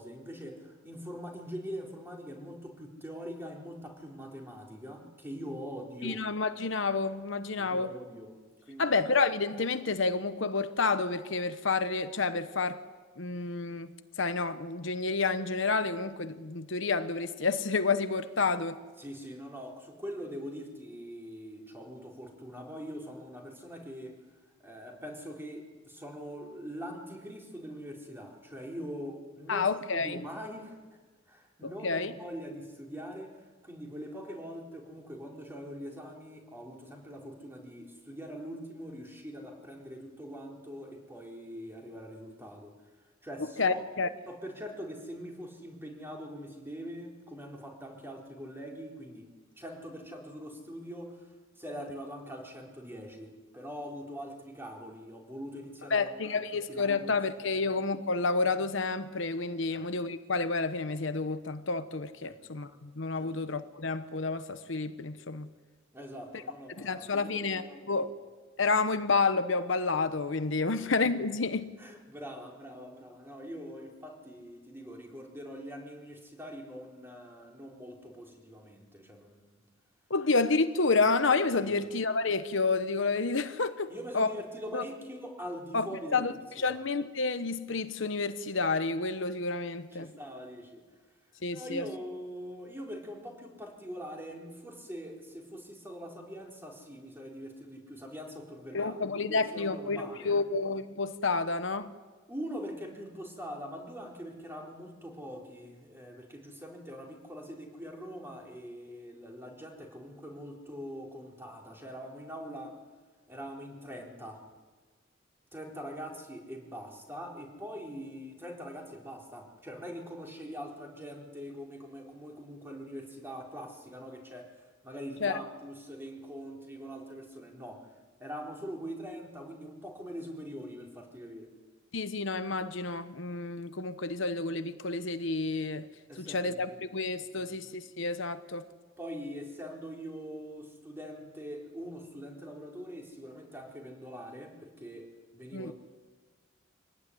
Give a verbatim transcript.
Invece informa- ingegneria informatica è molto più teorica e molta più matematica, che io odio. Sì, no, immaginavo, immaginavo. Odio. Quindi... Vabbè, però evidentemente sei comunque portato, perché per fare, cioè per far, mh, sai, no, ingegneria in generale comunque in teoria dovresti essere quasi portato. Sì, sì, no, no, su quello devo dirti, ci ho avuto fortuna. Poi io sono una persona che eh, penso che sono l'anticristo dell'università, cioè io non Ah, ok, studio mai, non ok. ho voglia di studiare, quindi quelle poche volte, o comunque quando c'avevo gli esami, ho avuto sempre la fortuna di studiare all'ultimo, riuscire ad apprendere tutto quanto e poi arrivare al risultato. Cioè Ok, so, ok. so per certo che se mi fossi impegnato come si deve, come hanno fatto anche altri colleghi, quindi cento per cento sullo studio, sarei arrivato anche al centodieci, però ho avuto altri cavoli, ho voluto iniziare a Beh, ti lavorare capisco in realtà successivamente. perché io comunque ho lavorato sempre, quindi motivo per il quale poi alla fine mi siedo con ottantotto perché insomma non ho avuto troppo tempo da passare sui libri, insomma. Esatto, Però no, no, nel ma senso alla fine quello... boh, eravamo in ballo, abbiamo ballato, quindi va bene così. Brava, brava, brava. No, io infatti ti dico, ricorderò gli anni universitari non, eh, non molto positivamente. Cioè, non- Oddio, addirittura? No, io mi sono divertita parecchio, ti dico la verità. Io mi sono Ho, divertito parecchio al di ho fuori apprezzato dell'università. specialmente gli spritz universitari, quello Ci sicuramente. stava, dici. Sì, No, sì, assolutamente. io, io perché è un po' più particolare, forse se fossi stato la Sapienza sì, mi sarei divertito di più. Sapienza o Tor Comunque Vergata, università Politecnico un po' normale, eh. più impostata, no? Uno perché è più impostata, ma due anche perché eravamo molto pochi, eh, perché giustamente è una piccola sede qui a Roma e la, la gente è comunque molto contata, cioè eravamo in aula, eravamo in trenta, trenta ragazzi e basta, e poi trenta ragazzi e basta, cioè non è che conoscevi altra gente come, come- come comunque all'università classica, no? Che c'è magari il Cioè, campus, dei incontri con altre persone, no, eravamo solo quei trenta, quindi un po' come le superiori per farti capire. sì, sì, no, immagino. Mm, comunque di solito con le piccole sedi È succede sempre sempre così. questo, sì, sì, sì, esatto. Poi, essendo io studente, uno studente lavoratore e sicuramente anche pendolare, perché Mm. venivo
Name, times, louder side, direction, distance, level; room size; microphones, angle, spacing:
voice 1, 0.0-6.2 7.6-8.4 8.7-9.0 19.0-24.2 24.6-30.8 31.3-42.8 43.2-43.8 44.3-49.3 49.6-57.2 57.6-57.8 59.7-59.8 62.2-62.4 63.2-63.3 65.9-68.1 70.6-70.8 71.8-79.6 81.6-81.8 83.9-86.4 86.6-86.8 89.9-90.9 91.5-100.4 102.3-112.8 113.3-114.4 115.5-127.9 128.2-131.5 136.1-136.8 137.2-137.7 139.0-145.7, equal, 10° right, 4.0 m, -43 dB
voice 2, 6.0-8.0 8.8-12.8 13.2-13.9 14.2-18.8 29.5-30.2 31.6-32.1 43.6-44.1 55.9-65.5 66.8-68.1 68.6-71.7 80.1-84.3 84.7-84.8 85.7-90.1 91.4-91.8 98.7-101.9 125.2-125.4 131.9-135.9 136.2-138.7 145.5-145.7, left 4 dB, 65° left, 1.0 m, -30 dB
25.0 x 18.5 x 9.9 m
head